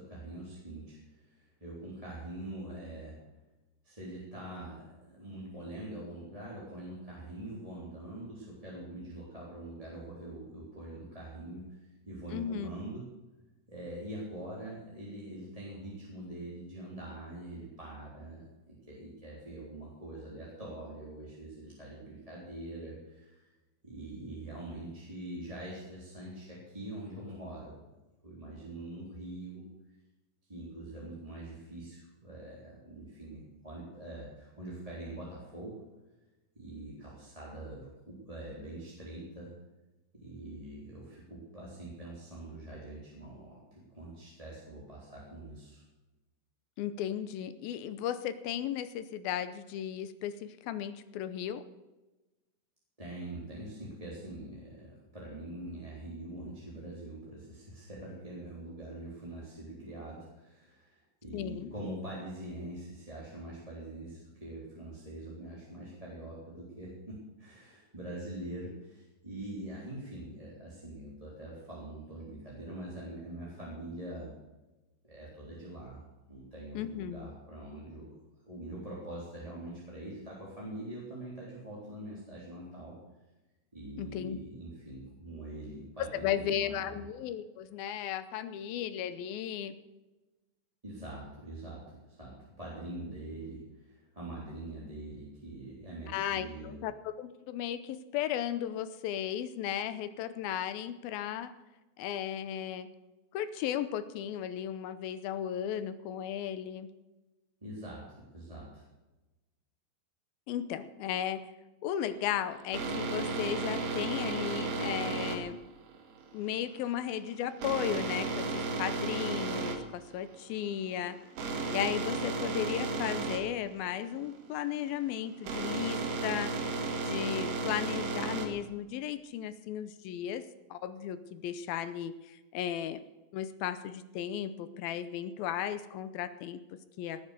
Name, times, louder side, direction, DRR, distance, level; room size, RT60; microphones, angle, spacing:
voice 1, 0.0-3.1 3.8-13.1 13.7-23.4 23.8-27.7 28.2-29.6 30.5-35.7 36.5-39.5 40.2-43.6 43.9-45.8 53.0-74.3 75.0-76.0 76.3-78.1 78.5-82.9 83.7-87.0 90.8-91.8 92.1-96.8 107.6-108.8, right 1 dB, 10° right, -6 dB, 3.3 m, -44 dB
voice 2, 12.3-12.7 46.8-51.6 61.3-61.7 76.7-77.3 84.0-84.4 86.0-89.7 96.1-101.5 102.0-102.9 103.3-106.9 110.5-111.5 111.8-115.6 116.3-121.2 121.7-126.8 127.0-130.4 130.7-133.0 133.3-137.2, left 10 dB, 75° left, 13 dB, 2.5 m, -35 dB
sound 1, 112.1-128.7, right 3 dB, 75° right, 4.0 m, -34 dB
18.5 x 8.6 x 6.7 m, 1.1 s
omnidirectional pair, 4.6 m